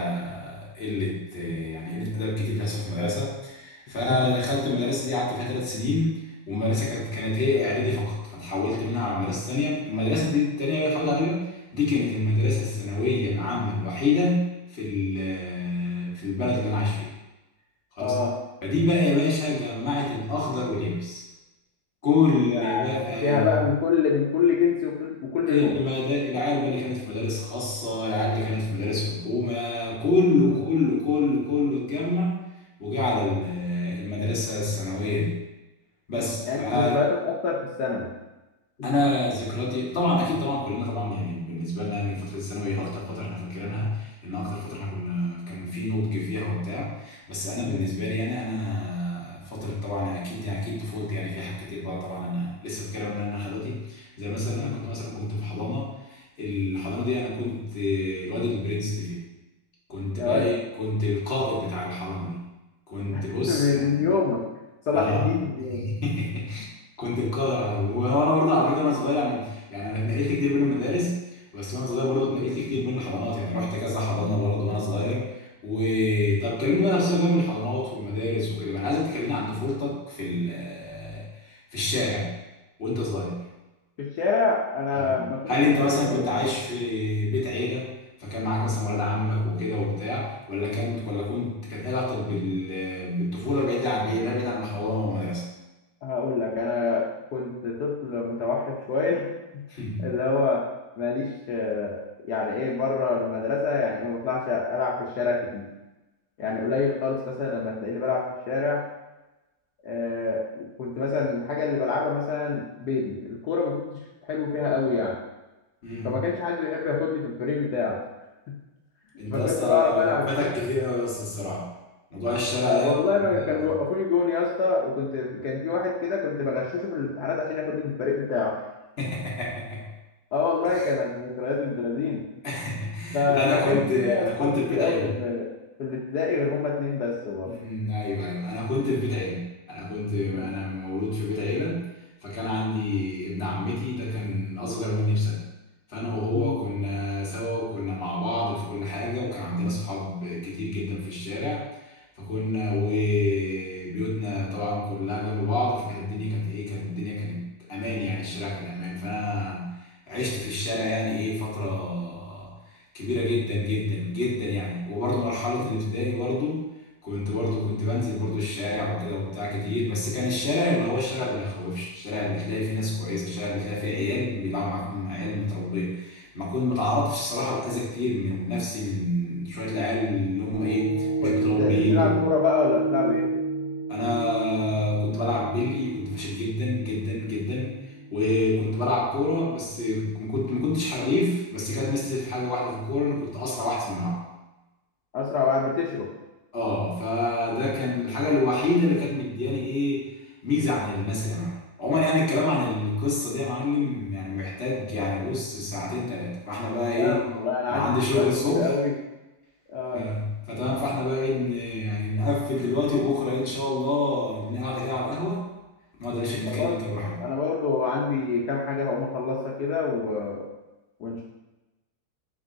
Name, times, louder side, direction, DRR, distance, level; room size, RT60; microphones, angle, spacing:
voice 1, 0.0-17.1 17.9-18.2 18.6-21.2 22.0-23.6 25.5-32.4 32.8-35.4 36.1-37.0 38.8-59.2 59.9-62.4 62.9-64.0 64.9-65.4 65.7-66.7 67.0-82.3 82.8-83.4 84.9-85.2 85.5-87.9 88.2-95.4 99.7-100.1 115.8-116.1 119.2-121.7 122.1-122.9 123.2-123.7 129.0-129.8 130.7-130.9 132.4-135.1 137.5-141.8 142.2-145.4 145.9-159.7 160.1-162.5 162.9-166.6 167.0-182.2 183.9-194.2 196.5-200.1 200.4-207.2 207.7-208.7 209.9-215.4 216.0-217.2, left 2 dB, 45° left, -4 dB, 0.9 m, -27 dB
voice 2, 18.0-18.3 22.5-25.8 30.4-30.6 36.1-38.1 47.6-47.9 54.6-54.8 60.2-60.6 63.1-63.2 63.5-64.4 64.9-65.9 84.0-85.5 85.9-86.2 96.0-99.3 99.5-99.6 100.0-100.6 101.0-102.0 102.3-105.7 106.4-108.8 109.8-115.2 116.0-118.0 118.5-118.6 119.3-120.3 122.6-128.6 130.3-132.2 133.1-135.5 135.8-137.5 140.3-140.5 146.3-146.6 181.2-183.3 191.0-191.1 195.1-196.1 206.9-208.9 209.7-210.1 216.5-216.8 217.2-220.4 221.0-221.2, left 5 dB, 75° left, -3 dB, 1.0 m, -26 dB
sound 1, 180.5-188.9 189.4-189.5, right 3 dB, 60° right, 1.3 m, -29 dB
3.9 x 3.7 x 2.5 m, 1.0 s
omnidirectional pair, 1.9 m